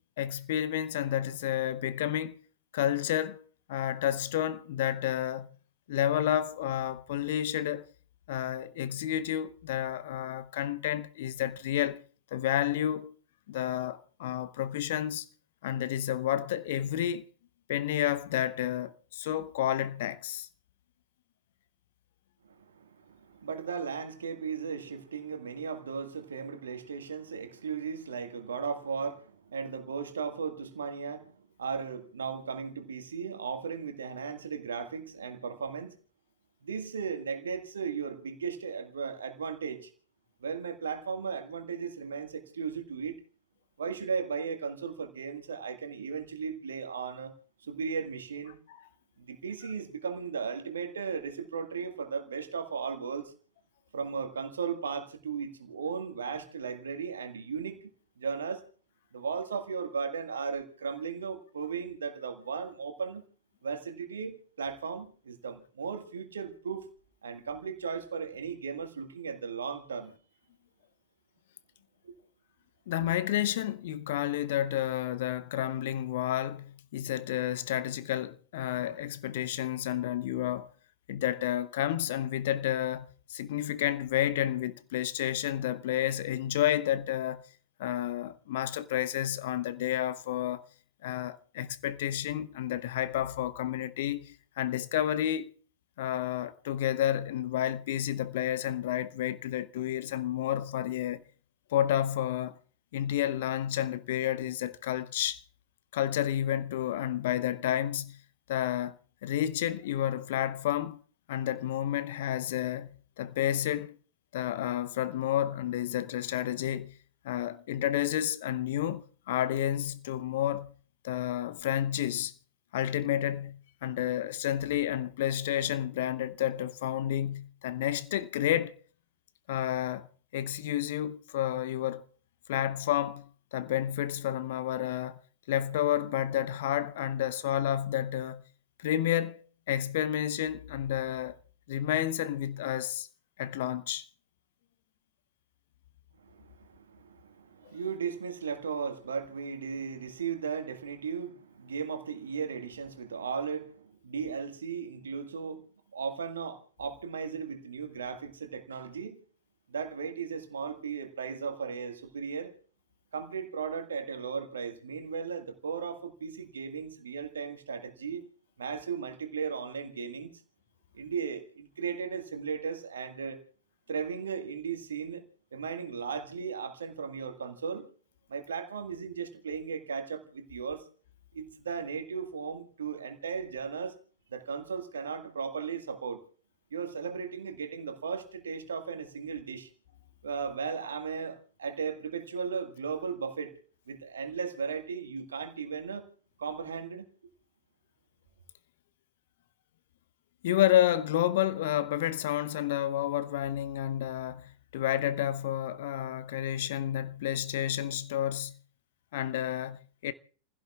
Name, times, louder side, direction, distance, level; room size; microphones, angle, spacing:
voice 1, 0.2-2.4 2.7-3.4 3.7-5.5 5.9-7.8 8.3-12.0 12.3-13.1 13.5-15.3 15.6-17.2 17.7-20.5 72.9-80.7 81.1-87.4 87.8-90.7 91.0-95.5 96.0-101.2 101.7-102.6 102.9-105.4 105.9-108.2 108.5-109.0 109.2-111.0 111.3-114.0 114.3-116.9 117.2-120.7 121.0-122.3 122.7-128.8 129.5-132.0 132.5-135.2 135.5-138.4 138.8-141.4 141.7-143.1 143.4-144.0 200.4-208.6 209.1-210.1, left 12 dB, 55° left, 0.7 m, -30 dB
voice 2, 22.5-31.3 31.6-35.9 36.6-39.9 40.4-43.2 43.8-47.3 47.6-48.6 49.2-53.3 53.9-57.8 58.2-58.6 59.1-63.2 63.6-66.9 67.2-70.1 72.0-72.1 146.2-155.6 155.9-159.2 159.7-162.5 163.1-168.2 168.6-170.3 170.9-173.4 173.9-175.2 175.5-177.9 178.3-180.8 181.3-184.0 184.3-186.2 186.7-189.7 190.2-193.5 193.9-196.1 196.4-197.1, right 6 dB, 70° right, 1.8 m, -36 dB
30.0 x 16.0 x 2.4 m
figure-of-eight pair, 90°, 0 cm